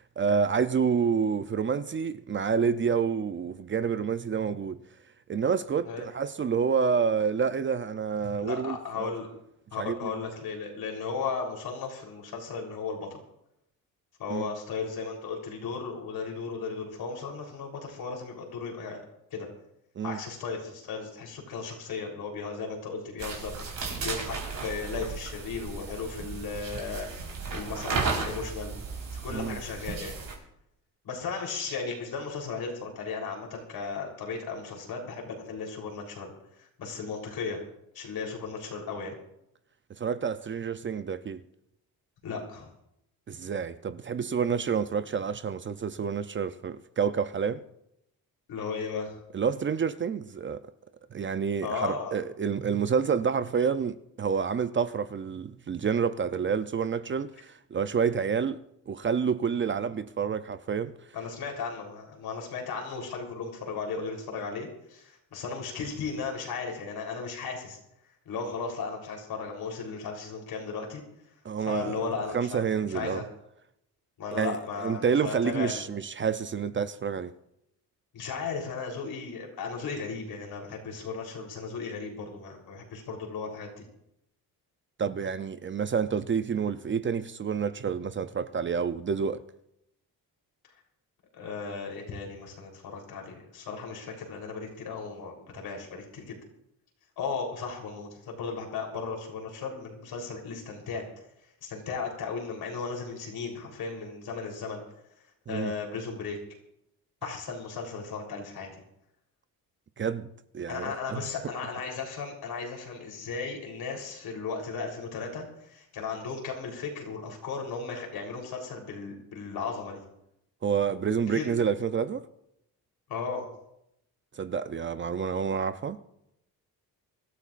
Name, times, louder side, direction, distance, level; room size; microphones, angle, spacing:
voice 1, 0.2-4.8 5.3-9.1 9.8-10.1 14.3-14.5 20.0-20.2 29.3-29.6 40.0-41.4 43.3-47.6 49.3-50.6 51.1-58.6 58.9-60.9 71.4-72.1 72.3-73.2 74.3-77.3 85.0-89.4 105.5-105.7 110.0-110.3 110.5-111.2 120.6-122.2 124.4-126.0, right 6 dB, 30° right, 0.5 m, -28 dB
voice 2, 8.4-9.3 9.7-13.2 14.2-19.0 19.3-19.5 20.0-28.8 29.1-30.1 31.0-37.6 37.9-39.2 42.2-42.7 48.5-49.1 51.6-52.1 61.1-67.8 68.3-71.0 71.7-73.3 74.2-75.8 78.1-83.9 91.3-96.4 97.2-101.1 101.6-104.8 105.5-106.4 107.2-108.7 110.7-120.0 121.3-121.5 123.1-123.4, left 5 dB, 80° left, 3.6 m, -36 dB
sound 1, 23.2-30.3, right 4 dB, 65° right, 4.3 m, -34 dB
25.0 x 13.5 x 2.5 m
cardioid pair, 115°, 37 cm